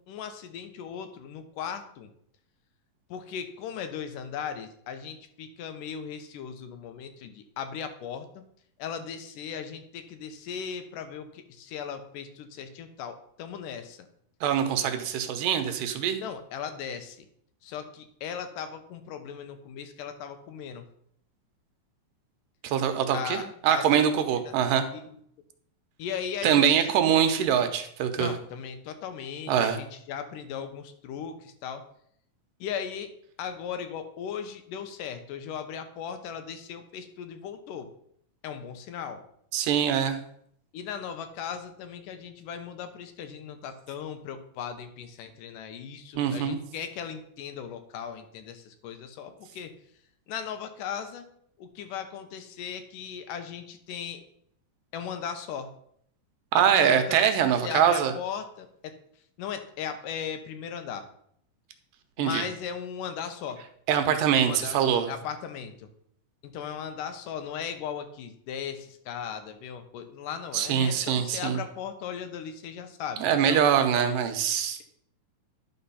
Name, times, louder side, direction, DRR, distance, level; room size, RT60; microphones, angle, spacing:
voice 1, 0.0-2.1 3.1-8.4 8.8-14.1 16.2-17.2 17.6-20.8 23.1-24.1 24.5-24.6 25.0-25.2 26.0-26.9 28.2-31.9 32.6-33.1 33.4-37.9 38.4-39.2 40.7-49.7 50.3-51.3 51.6-54.2 54.9-55.7 56.7-57.3 57.6-58.9 59.4-61.1 62.2-63.6 64.4-64.8 65.1-65.9 66.4-73.7, left 7 dB, 80° left, 8 dB, 2.4 m, -37 dB
voice 2, 14.4-16.2 22.6-24.8 26.4-28.3 29.5-29.8 39.5-40.2 46.1-46.6 56.5-58.1 62.2-62.4 63.9-65.1 70.5-71.6 73.2-74.8, right 8 dB, 80° right, 8 dB, 2.5 m, -24 dB
11.0 x 4.5 x 5.6 m, 0.68 s
omnidirectional pair, 3.9 m